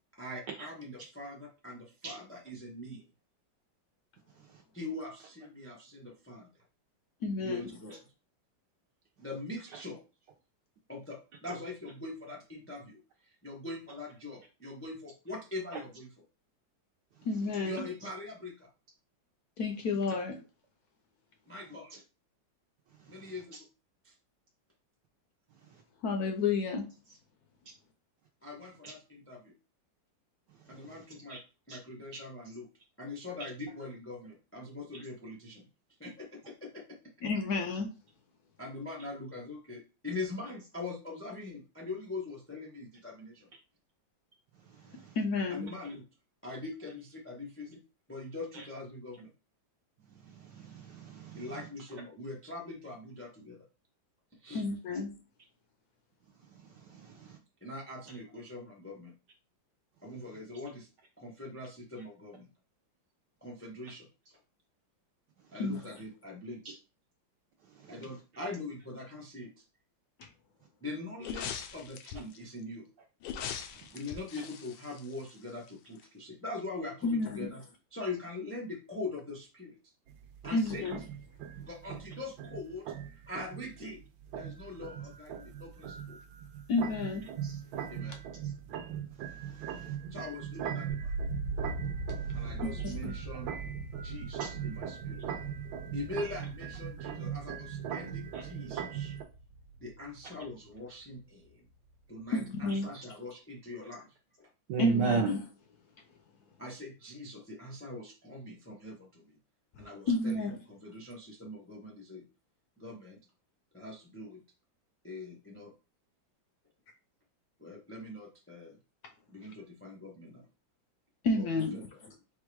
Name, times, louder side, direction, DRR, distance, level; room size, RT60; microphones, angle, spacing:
voice 1, 0.2-3.0 4.7-6.5 7.4-8.0 9.2-10.0 10.9-16.1 17.6-18.7 21.5-21.9 23.1-23.7 24.0-24.1 28.4-29.5 30.7-31.4 31.7-32.7 33.0-35.7 36.0-37.0 38.6-43.5 45.5-46.0 46.4-47.8 48.1-49.3 51.3-53.6 54.3-54.6 57.6-59.1 60.0-60.9 61.2-62.5 63.4-64.1 65.5-66.8 67.9-69.6 70.8-72.9 73.9-77.6 77.9-79.8 80.4-80.9 81.6-82.9 83.3-84.0 84.3-86.2 87.9-88.2 90.1-91.1 92.3-93.5 94.0-95.2 95.9-99.2 99.8-101.7 102.1-104.5 106.6-109.4 109.8-112.2 112.8-113.2 113.7-114.4 115.0-115.7 117.6-118.8 119.3-120.5 121.4-122.0, left 2 dB, 20° left, -2 dB, 0.3 m, -42 dB
voice 2, 7.2-7.7 17.2-17.9 19.6-20.4 26.0-26.9 37.2-37.9 45.2-45.7 54.5-55.2 65.6-65.8 70.2-70.3 77.0-77.5 80.5-81.0 86.7-87.3 92.6-93.2 102.3-102.9 104.8-105.4 110.1-110.6 121.2-121.8, left 3 dB, 70° left, 5 dB, 1.0 m, -31 dB
voice 3, 44.7-45.2 50.2-51.5 56.6-57.4 67.8-67.9 87.4-87.5 89.3-89.9 94.4-94.5 98.3-98.4 104.7-105.3, right 5 dB, 70° right, 0 dB, 1.2 m, -35 dB
sound 1, 71.2-72.4 73.2-75.7 76.0-76.1, left 8 dB, 85° left, 1.4 m, -41 dB
sound 2, 80.1-99.2, right 9 dB, 85° right, 1.4 m, -40 dB
sound 3, 90.9-100.9 101.2-101.9, right 3 dB, 55° right, 1.2 m, -41 dB
4.5 x 2.3 x 4.6 m, 0.31 s
omnidirectional pair, 2.1 m